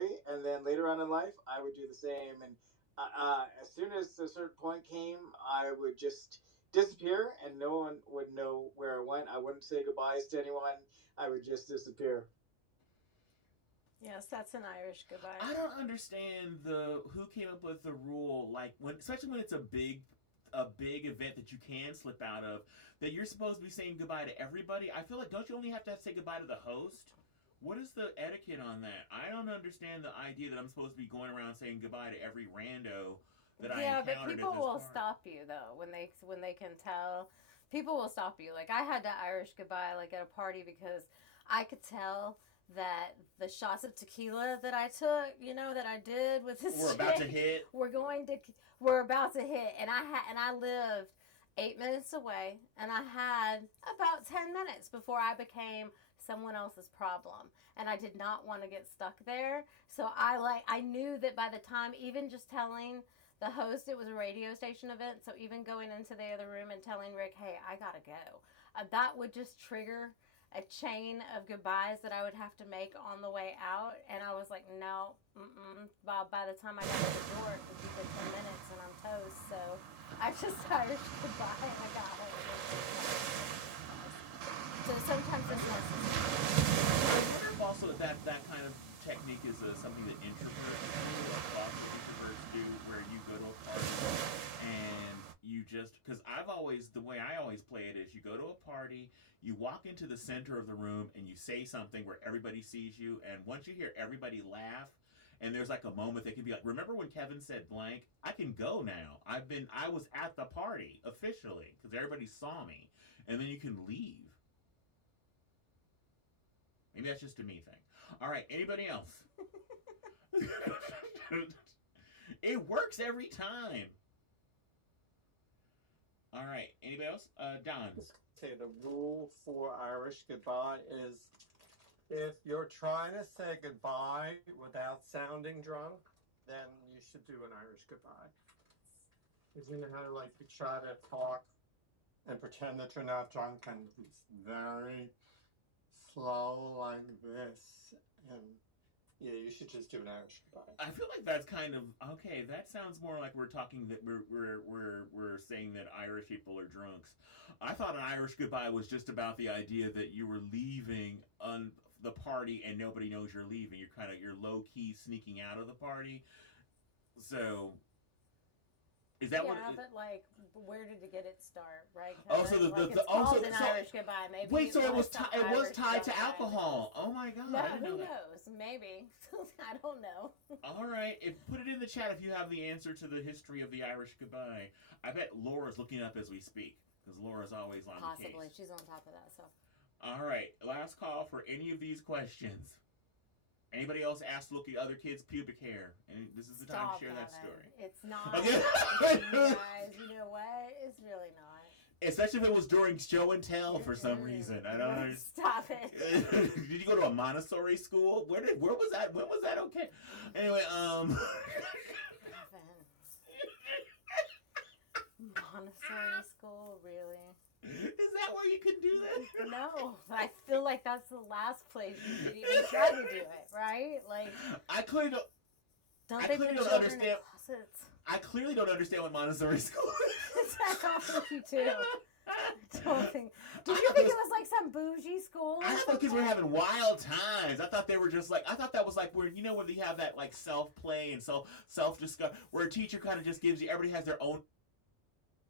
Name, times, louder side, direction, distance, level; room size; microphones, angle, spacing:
voice 1, 0.0-2.5 3.0-6.3 6.7-10.8 11.2-12.2, right 4 dB, 40° right, 0.9 m, -37 dB
voice 2, 14.0-15.4 33.6-42.3 42.7-47.2 47.7-48.5 48.8-51.1 51.6-55.9 56.3-57.5 57.8-63.0 63.4-70.1 70.5-79.8 80.2-83.5 83.9-84.4 84.9-85.8 86.1-86.5 119.4-119.6 169.4-176.4 176.7-176.8 177.5-180.3 188.0-189.5 196.7-198.5 199.1-201.7 203.7-205.1 205.4-206.1 210.1-210.4 212.3-212.9 215.2-217.4 219.2-224.3 226.1-227.1 227.5-227.9 230.2-231.8 232.9-233.3 233.5-236.4, left 7 dB, 70° left, 0.9 m, -39 dB
voice 3, 15.1-20.0 20.5-27.0 27.6-33.2 33.6-35.0 46.7-47.6 85.5-85.8 86.8-94.0 94.6-104.9 105.1-114.3 116.9-119.2 120.3-121.6 122.0-123.9 126.3-128.0 150.8-166.6 167.2-167.8 169.2-169.8 172.0-173.8 174.4-178.1 180.6-186.7 187.1-188.4 190.0-192.7 193.7-197.6 198.0-200.1 201.6-205.2 205.9-212.5 213.2-215.1 215.3-215.4 215.8-216.2 217.6-219.6 221.9-223.2 224.2-225.2 226.2-227.2 228.0-232.0 232.3-233.1 233.4-234.1 235.6-244.4, left 3 dB, 40° left, 0.5 m, -37 dB
sound 1, 76.8-95.3, right 9 dB, 85° right, 0.9 m, -39 dB
voice 4, 128.0-131.3 131.6-136.0 136.5-138.3 139.5-141.4 142.3-145.4 145.9-148.6 149.2-150.8, right 1 dB, 55° right, 0.4 m, -43 dB
2.4 x 2.2 x 2.4 m
omnidirectional pair, 1.3 m